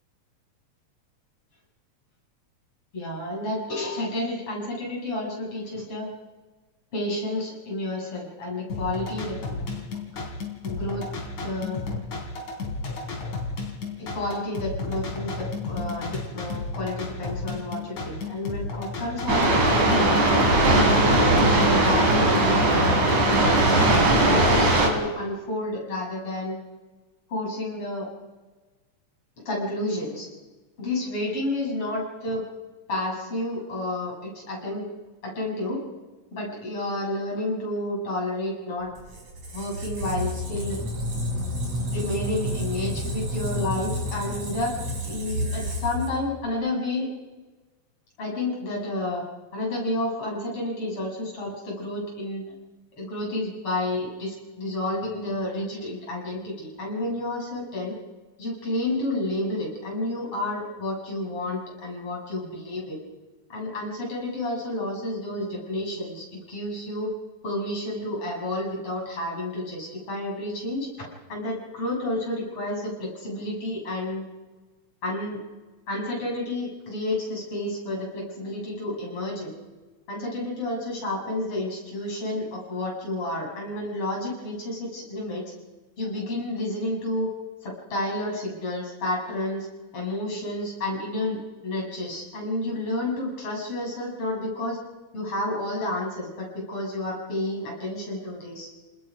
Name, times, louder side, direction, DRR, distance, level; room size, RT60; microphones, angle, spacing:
voice 1, 2.9-6.1 6.9-9.7 10.6-11.0 11.4-11.8 14.0-20.3 20.7-23.7 24.2-26.6 27.3-28.1 29.4-30.3 30.8-32.5 32.9-34.9 35.2-35.8 36.3-38.9 39.5-40.8 41.9-44.7 45.0-47.1 48.2-49.2 49.5-52.4 53.0-57.9 58.4-63.0 63.5-67.1 67.4-74.2 75.0-75.4 75.9-79.5 80.1-85.4 86.0-87.3 87.6-89.7 89.9-94.8 95.1-98.7, left 1 dB, 50° left, -3 dB, 8.1 m, -30 dB
sound 1, 8.7-24.3, left 3 dB, 80° left, 5.1 m, -33 dB
on the cliff top, 19.3-24.9, right 2 dB, 85° right, 5.2 m, -19 dB
Squeak, 38.8-46.6, left 1 dB, 65° right, 6.3 m, -30 dB
29.0 x 20.0 x 5.3 m, 1.3 s
omnidirectional pair, 3.3 m